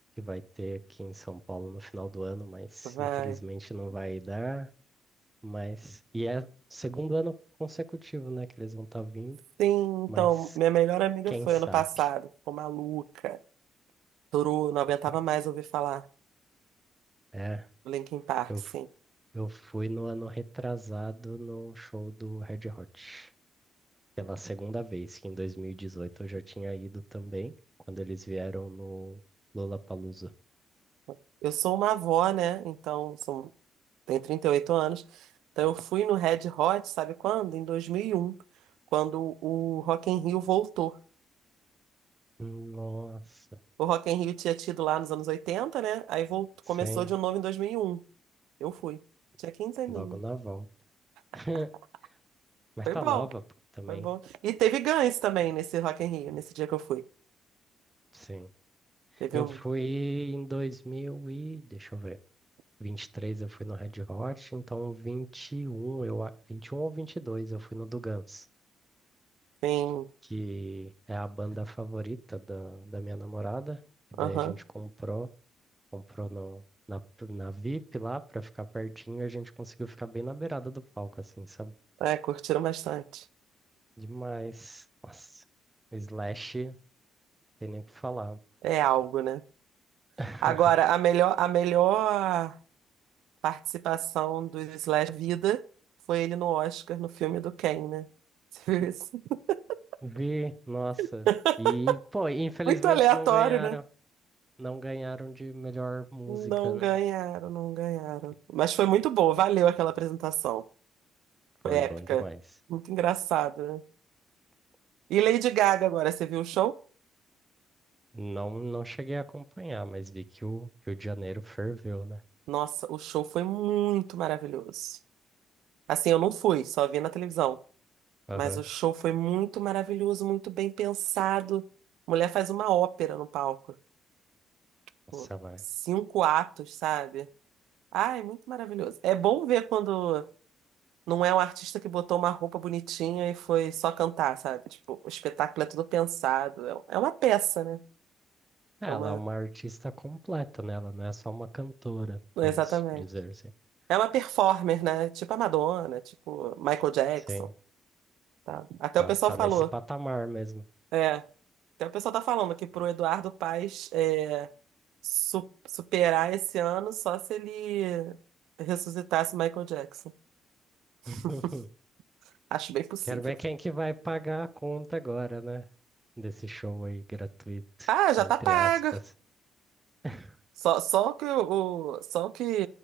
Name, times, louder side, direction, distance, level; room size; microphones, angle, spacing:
voice 1, 0.2-4.7 5.4-9.4 10.1-10.3 11.3-12.1 17.3-17.7 18.5-18.6 19.3-23.3 24.2-27.5 27.9-29.2 29.5-30.3 42.4-43.5 46.7-47.1 49.9-50.7 51.3-51.7 52.8-53.4 53.7-54.1 58.1-58.5 59.1-62.2 62.8-68.5 70.3-73.8 74.1-75.3 75.9-76.6 76.9-81.7 84.0-85.4 85.9-86.8 87.6-88.4 90.2-90.7 100.0-101.3 101.6-103.8 104.6-106.9 111.6-112.4 118.1-122.2 128.3-128.6 135.1-135.6 148.8-153.4 157.3-157.5 159.0-160.6 171.1-171.7 173.1-175.6 176.2-177.9 178.2-179.0 180.0-180.4, right 2 dB, 15° right, 0.8 m, -36 dB
voice 2, 2.8-3.4 9.6-13.4 14.3-16.0 17.9-18.9 31.4-33.5 34.1-35.0 35.6-38.4 38.9-41.0 43.8-48.0 48.6-49.0 49.4-50.2 52.9-53.3 53.9-57.0 59.2-59.6 69.6-70.1 74.2-74.6 82.0-83.2 88.6-89.4 90.4-92.5 93.4-95.6 96.1-98.1 98.5-99.8 101.0-102.0 102.7-103.8 106.3-110.6 111.6-112.2 112.7-113.8 115.1-116.8 122.5-125.0 125.9-127.6 128.3-131.6 132.1-133.6 135.1-135.3 135.8-137.3 137.9-140.3 141.1-144.6 144.9-147.8 148.9-149.2 152.4-153.1 153.9-157.2 158.5-159.7 160.9-161.2 161.8-164.5 165.0-165.5 165.7-168.2 168.6-169.9 171.1-171.5 172.5-173.2 177.9-179.0 180.6-182.7, right 13 dB, 90° right, 0.5 m, -28 dB
9.7 x 4.9 x 5.0 m
cardioid pair, 90°, 0 cm